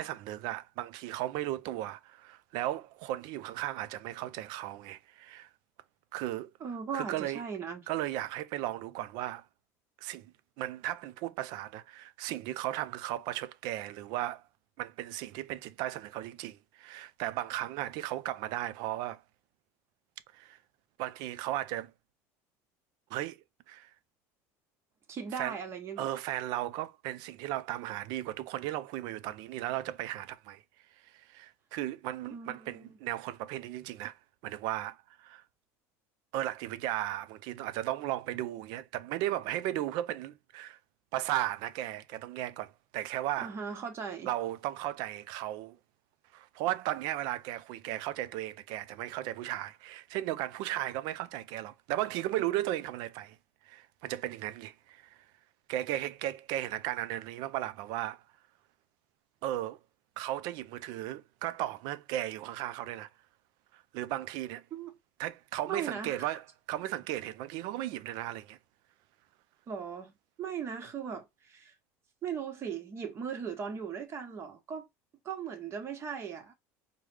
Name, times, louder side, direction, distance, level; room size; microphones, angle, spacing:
voice 1, 0.0-5.5 6.1-6.5 6.9-7.4 7.9-9.5 10.0-14.4 14.8-19.2 20.3-20.6 21.0-21.9 23.1-23.9 25.3-25.6 26.0-30.6 31.0-35.4 36.3-40.8 41.1-43.5 44.2-45.8 46.3-53.4 53.6-55.2 55.7-58.2 59.4-59.8 60.2-63.1 63.7-64.7 65.2-68.6, right 14 dB, 65° right, 0.4 m, -36 dB
voice 2, 6.6-7.9 25.1-26.2 32.3-32.9 43.4-44.3 64.7-64.9 65.7-66.4 69.7-70.1 70.4-71.7 72.2-74.9 75.2-76.5, right 7 dB, 35° right, 1.1 m, -38 dB
4.8 x 2.2 x 3.2 m
cardioid pair, 135°, 8 cm